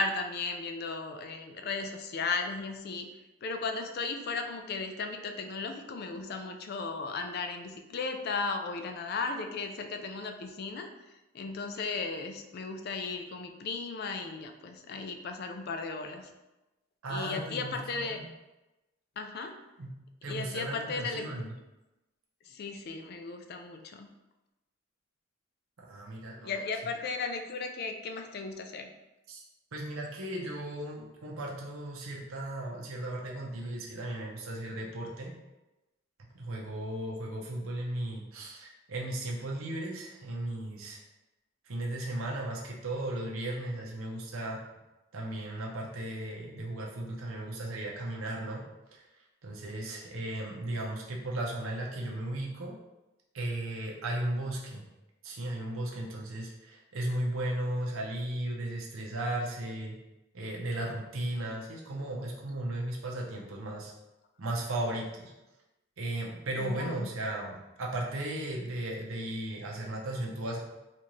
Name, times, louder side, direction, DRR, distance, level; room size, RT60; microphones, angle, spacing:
voice 1, 0.0-3.1 3.4-10.9 11.3-16.3 17.1-18.2 19.2-19.6 20.3-21.5 22.5-24.1 26.4-28.9 66.6-67.1, left 4 dB, 50° left, 5 dB, 0.3 m, -36 dB
voice 2, 17.0-18.3 19.8-19.9 20.2-21.5 25.9-26.6 29.3-29.4 29.7-35.3 36.3-41.0 41.7-44.6 45.1-48.6 48.9-49.0 49.4-52.7 53.3-54.8 55.2-60.0 60.3-63.9 64.4-65.3 66.0-70.6, right 1 dB, 80° right, -2 dB, 0.8 m, -36 dB
4.2 x 2.5 x 3.1 m, 1.0 s
head